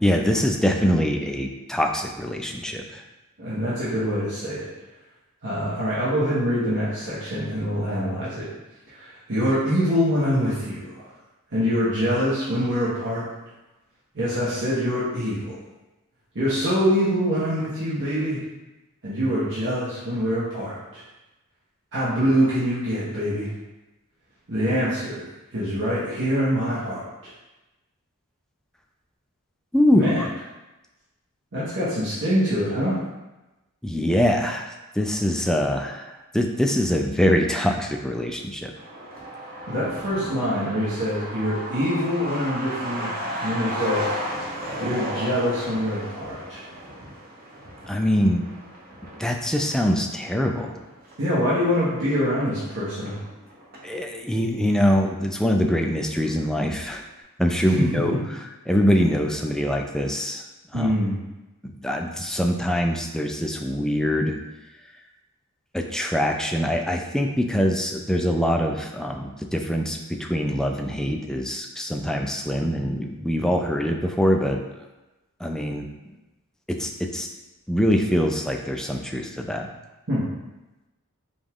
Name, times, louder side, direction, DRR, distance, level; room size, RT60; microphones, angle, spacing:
voice 1, 0.0-3.0 29.7-30.3 33.8-36.0 36.3-38.7 47.9-48.4 49.2-50.8 53.8-57.0 57.4-58.2 58.7-60.4 60.7-60.9 61.8-64.4 65.7-74.6 75.4-75.9 76.7-77.3 77.7-79.7, equal, 5° left, 2 dB, 0.3 m, -23 dB
voice 2, 3.4-4.7 5.4-8.5 8.9-11.0 11.5-13.2 14.1-15.6 16.3-18.4 19.0-21.0 21.9-23.5 24.5-27.3 29.9-30.2 31.5-33.0 39.7-44.1 44.8-46.7 51.2-53.2 57.6-57.9 60.7-61.1 80.1-80.2, equal, 60° right, -11 dB, 1.1 m, -25 dB
Truck, 38.8-53.9 54.3-54.4 54.6-55.5 55.8-55.9 56.2-56.6, equal, 45° right, 0.8 m, -34 dB
5.3 x 2.4 x 3.5 m, 1.0 s
head